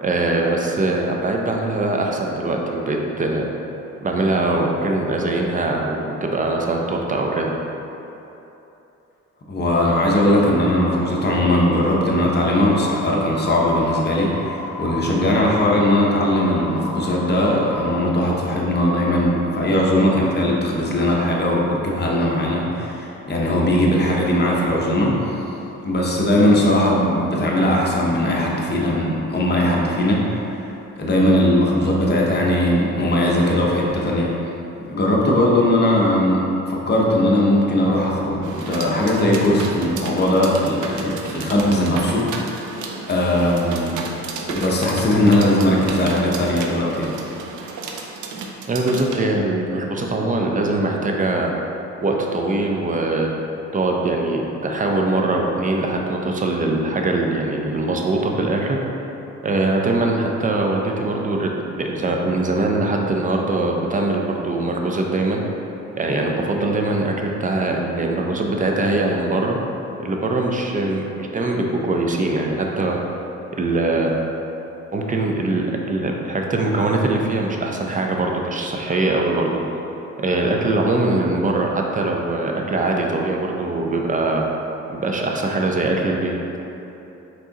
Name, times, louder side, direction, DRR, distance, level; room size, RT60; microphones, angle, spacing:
voice 1, 0.0-3.5 4.0-7.5 48.7-51.5 52.0-53.3 53.7-58.8 59.4-65.4 66.0-69.6 70.0-73.0 73.5-74.1 74.9-79.6 80.2-84.5 84.9-86.4, right 2 dB, 25° right, 1 dB, 0.5 m, -22 dB
voice 2, 9.5-25.2 25.8-30.6 30.9-34.3 34.8-42.6 43.1-44.0 44.5-47.1, left 1 dB, 35° left, -3 dB, 0.9 m, -19 dB
sound 1, 12.1-17.9, left 2 dB, 5° right, 1.1 m, -34 dB
sound 2, 38.4-49.2, right 4 dB, 80° right, 0.5 m, -32 dB
4.7 x 3.8 x 2.9 m, 3.0 s
cardioid pair, 90°, 30 cm